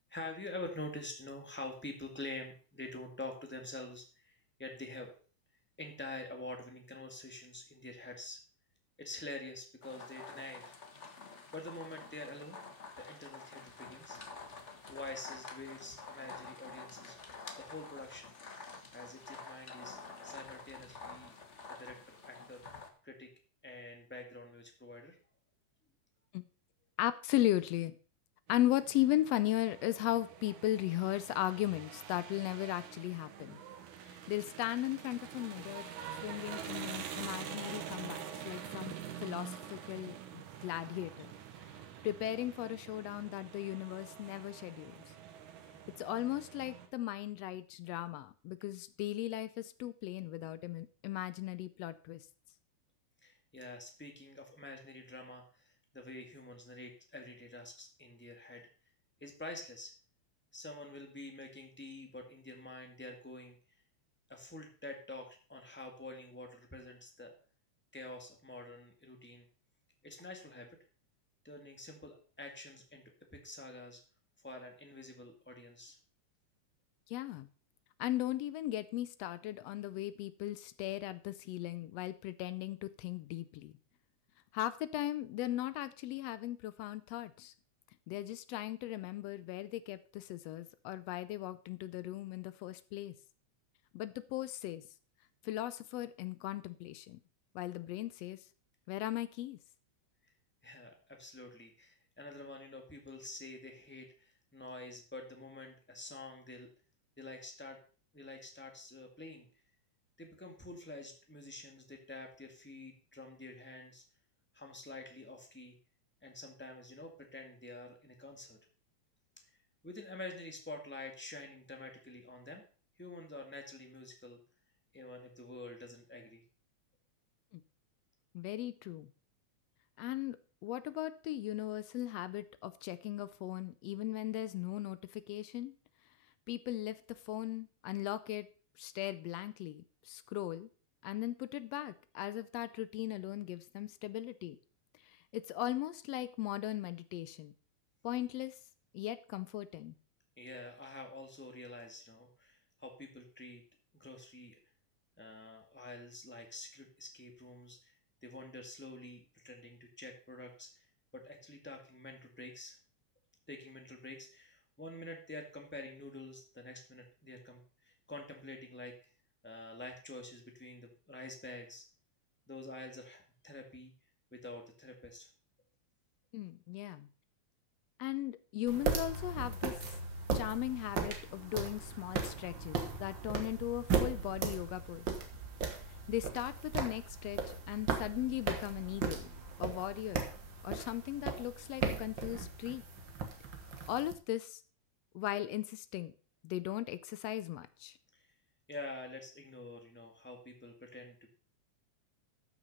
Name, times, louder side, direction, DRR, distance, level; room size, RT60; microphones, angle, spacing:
voice 1, 0.1-5.1 5.8-8.4 9.0-10.6 11.5-12.6 13.0-14.2 14.9-17.1 17.6-18.3 18.9-21.3 21.7-22.6 23.0-23.3 23.6-25.2 53.2-58.7 59.2-59.9 60.5-63.6 64.3-67.3 67.9-69.5 70.0-70.7 71.4-73.0 73.3-74.0 74.4-76.0 100.6-106.7 107.2-107.8 108.1-109.5 110.2-114.0 114.5-115.7 116.2-118.6 119.8-122.6 123.0-124.4 124.9-126.4 150.4-153.6 153.9-154.6 155.2-157.9 158.2-160.8 161.1-162.7 163.5-168.9 169.4-171.8 172.5-173.9 174.3-175.3 198.1-198.3 198.7-201.3, left 2 dB, 5° left, 3 dB, 1.4 m, -47 dB
sound 1, 9.8-22.9, left 4 dB, 40° left, 0.9 m, -49 dB
voice 2, 27.0-27.9 28.5-33.6 34.1-38.9 39.2-41.3 42.0-44.9 46.0-52.2 77.1-77.5 78.0-83.8 84.5-87.5 88.1-93.1 93.9-94.8 95.4-97.2 97.5-98.4 98.9-99.6 127.5-127.6 128.3-129.1 130.0-130.4 130.6-135.7 136.5-138.5 138.8-140.7 141.0-144.6 145.3-147.5 148.0-148.5 148.9-149.9 176.3-177.1 178.0-179.8 180.3-185.1 186.1-189.3 189.6-190.2 190.6-192.8 193.9-194.6 195.1-196.1 196.4-197.9, left 14 dB, 75° left, 14 dB, 1.5 m, -37 dB
sound 2, 28.5-46.9, right 9 dB, 85° right, 2.7 m, -47 dB
sound 3, 178.7-194.1, right 5 dB, 50° right, 1.7 m, -37 dB
13.0 x 6.1 x 5.4 m, 0.40 s
omnidirectional pair, 3.4 m